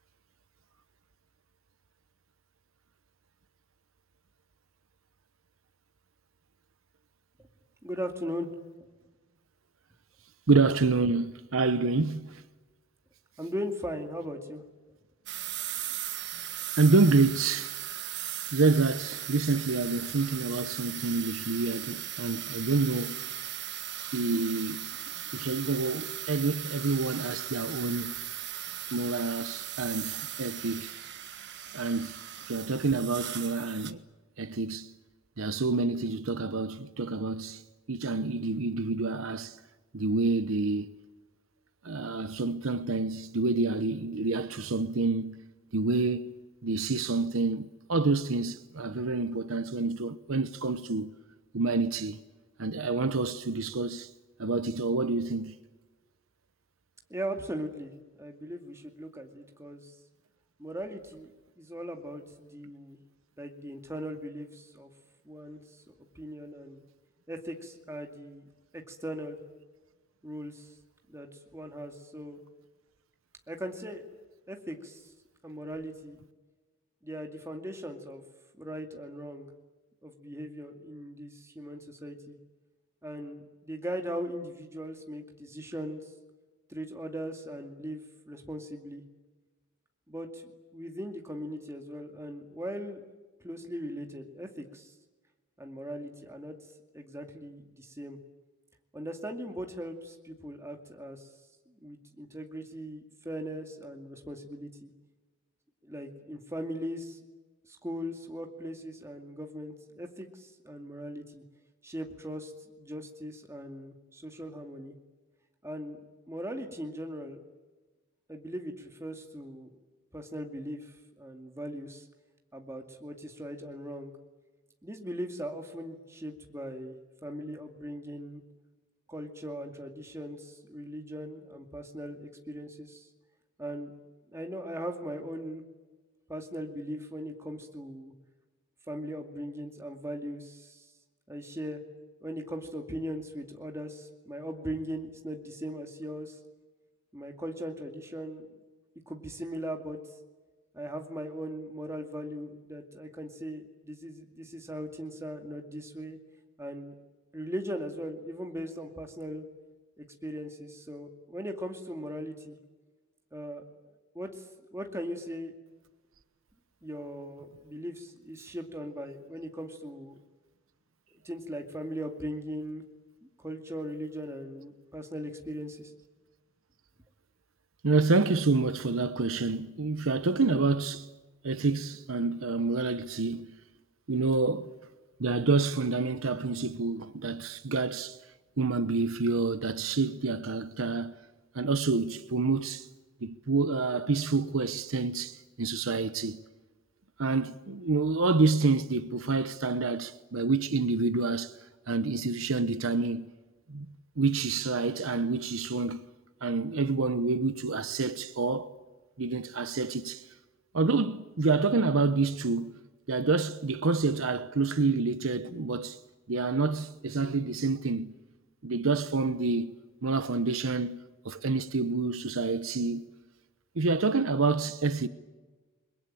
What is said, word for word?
Good afternoon. Good afternoon. How are you doing? I'm doing fine. How about you? I'm doing great. Just that recently I've been thinking about something lately, I don't- and I don't know the if you know every, everyone has their own morals and ethics. And if you are talking about moral and ethics, there are so many things to talk about. You talk about each and indi- individual has the way they uh, some, sometimes the way they are re- react to something, the way they see something, all those things are very, very important when it to- when it comes to humanity. And I want us to discuss about it. Or what do you think? Yeah, absolutely. I believe we should look at it because morality is all about the like the internal beliefs of one's opinion, and ethics are the external rules that one has. So I can say ethics and morality, they are the foundations of right and wrong of behavior in this human society, and they guide how individuals make decisions, treat others, and live responsibly, but within the community as well. And while closely related, ethics and morality are not exactly the same. Understanding both helps people act as with integrity, fairness, and responsibility, like in families, schools, workplaces, and governments. Ethics and morality shape trust, justice, and social harmony. And morality in general, I believe it refers to personal belief and values about what is right and wrong. These beliefs are often shaped by family upbringing, culture and traditions, religion, and personal experiences. And I know I have my own personal belief when it comes to family upbringings and values I share. When it comes to opinions with others, my upbringing is not the same as yours. My culture and tradition, it could be similar, but I have my own moral value that I can say this is this is how things are, not this way. And religion as well, even based on personal experiences. So when it comes to morality, uh, what what can you say your beliefs is shaped on by when it comes to things like family upbringing, culture, religion, and personal experiences? Yeah, thank you so much for that question. If you are talking about ethics and uh, morality, you know, they are just fundamental principles that guides human behavior, that shape their character, and also it promotes the po- uh, peaceful coexistence in society. And you know, all these things they provide standards by which individuals and institutions determine which is right and which is wrong, and everyone will be able to accept or didn't accept it. Although we are talking about these two, they are just the concepts are closely related, but they are not exactly the same thing. They just form the moral foundation of any stable society. If you are talking about ethics,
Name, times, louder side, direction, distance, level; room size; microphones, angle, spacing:
voice 1, 7.8-8.5 13.4-14.6 57.1-57.9 58.2-59.9 60.6-61.3 61.6-63.0 63.4-64.9 65.2-66.8 67.3-68.4 68.7-69.4 70.2-70.7 71.1-72.4 73.5-74.1 74.5-75.1 75.4-76.2 77.0-78.2 78.6-79.5 80.0-82.3 83.0-86.1 86.7-89.0 90.1-90.4 90.7-93.0 93.4-94.9 95.6-96.6 96.9-98.2 98.9-101.3 101.8-104.9 105.8-107.2 107.7-111.4 111.8-112.5 112.8-114.9 115.6-116.0 116.3-117.4 118.3-119.7 120.1-122.1 122.5-124.1 124.8-127.0 127.2-128.4 129.1-133.1 133.6-133.9 134.3-135.6 136.3-138.1 138.9-140.9 141.3-141.8 142.2-146.4 147.1-148.5 149.1-150.0 150.7-156.2 156.6-157.0 157.3-159.5 160.0-162.5 163.3-164.5 164.7-165.5 166.8-170.1 171.2-172.8 173.2-175.9, equal, 15° right, 2.3 m, -39 dB
voice 2, 10.5-12.4 16.8-17.8 18.5-23.3 24.1-24.9 25.3-28.1 28.9-30.9 31.7-32.2 32.5-34.0 34.4-34.9 35.4-37.6 37.9-39.6 39.9-40.9 41.8-45.4 45.7-51.1 51.5-52.2 52.6-54.1 54.4-55.5 177.8-181.1 181.4-183.5 184.1-184.7 185.2-188.2 188.6-191.2 191.5-192.9 193.2-196.4 197.2-201.6 201.9-203.3 203.7-203.9 204.2-206.1 206.4-208.7 209.2-210.3 210.7-212.8 213.1-216.0 216.3-218.1 218.6-219.7 220.0-223.1 223.8-225.1, right 3 dB, 80° right, 0.9 m, -28 dB
sound 1, 15.3-33.9, right 12 dB, 55° right, 1.5 m, -38 dB
30.0 x 22.0 x 9.1 m
head